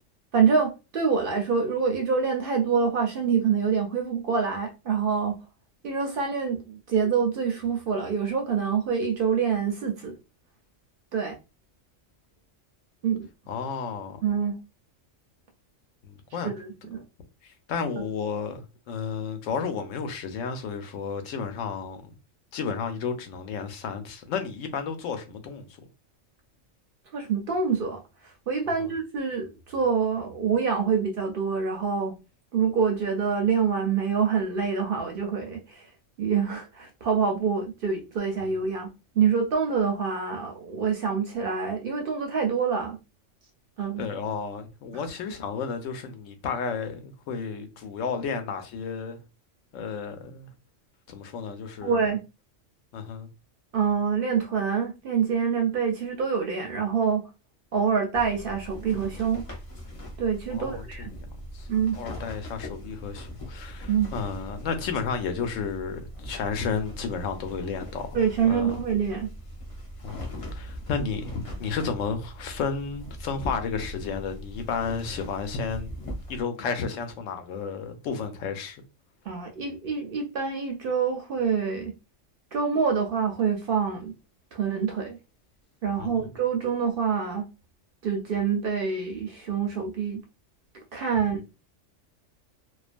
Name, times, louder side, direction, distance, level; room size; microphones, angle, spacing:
voice 1, 0.3-5.4 5.8-10.1 11.1-11.3 13.0-13.3 14.2-14.6 16.4-17.0 27.1-32.2 32.5-35.9 36.2-38.9 39.1-43.0 43.8-44.0 51.8-52.2 53.7-57.3 57.7-59.4 60.2-61.1 61.7-62.0 63.9-64.1 68.1-69.3 79.2-81.9 82.5-84.1 84.5-85.2 85.8-87.5 88.0-90.2 90.9-91.4, right 6 dB, 60° right, 0.6 m, -26 dB
voice 2, 13.5-14.2 16.0-16.5 17.4-22.1 22.5-25.7 44.0-49.2 49.7-50.5 51.1-52.0 52.9-53.3 60.5-61.1 61.5-61.7 62.0-68.2 68.4-68.7 70.0-70.3 70.5-75.9 76.3-78.8 86.0-86.3, left 5 dB, 85° left, 1.0 m, -32 dB
sound 1, 58.1-76.4, equal, 40° left, 0.5 m, -40 dB
2.4 x 2.2 x 2.4 m
omnidirectional pair, 1.3 m